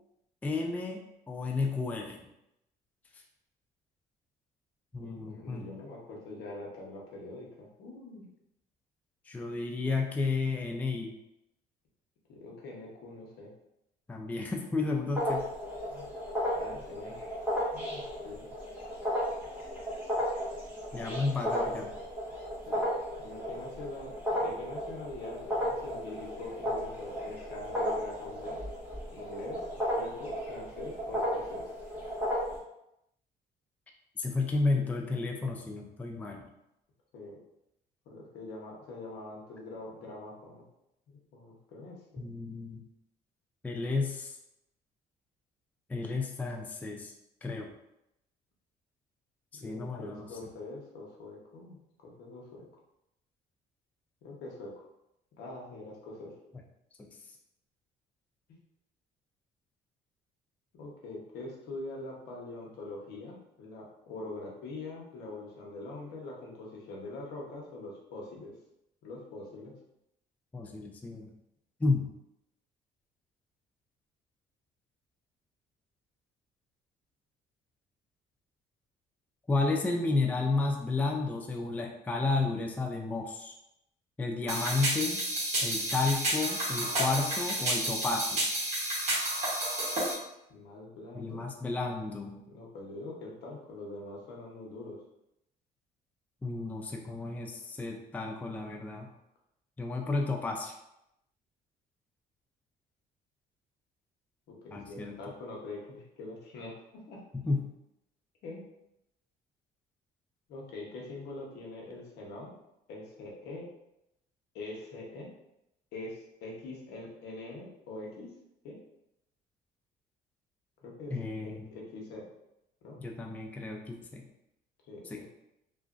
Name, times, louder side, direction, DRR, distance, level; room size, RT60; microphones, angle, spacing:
voice 1, 0.4-2.2 4.9-5.7 9.3-11.2 14.1-15.4 20.9-21.9 34.2-36.4 42.2-42.8 43.6-44.4 45.9-47.1 47.4-47.7 49.5-50.3 57.0-57.1 70.5-71.3 71.8-72.1 79.5-83.5 84.2-85.2 85.6-88.5 91.1-92.4 96.4-99.1 99.8-100.7 104.7-105.2 107.3-107.6 121.1-121.7 123.0-124.3 125.0-125.2, left 3 dB, 10° left, 2 dB, 0.3 m, -32 dB
voice 2, 4.9-8.2 12.3-13.5 15.9-16.1 16.5-17.3 17.7-18.5 22.7-22.9 23.2-28.6 29.1-31.7 37.1-37.4 38.1-40.6 41.1-42.3 49.5-52.6 54.2-54.8 55.4-56.3 60.7-68.5 69.0-69.7 90.5-91.5 92.5-95.0 104.5-106.8 107.1-107.2 107.5-107.6 108.4-108.6 110.5-112.5 112.9-113.7 114.5-115.3 115.9-118.3 118.6-118.8 120.8-121.1 121.4-122.2 122.8-123.0 124.8-125.2, left 2 dB, 75° left, -2 dB, 0.9 m, -44 dB
sound 1, 15.1-32.6, equal, 10° right, 1.3 m, -34 dB
sound 2, 84.5-90.1, right 1 dB, 40° right, 1.0 m, -31 dB
2.8 x 2.5 x 2.5 m, 0.83 s
cardioid pair, 110°, 17 cm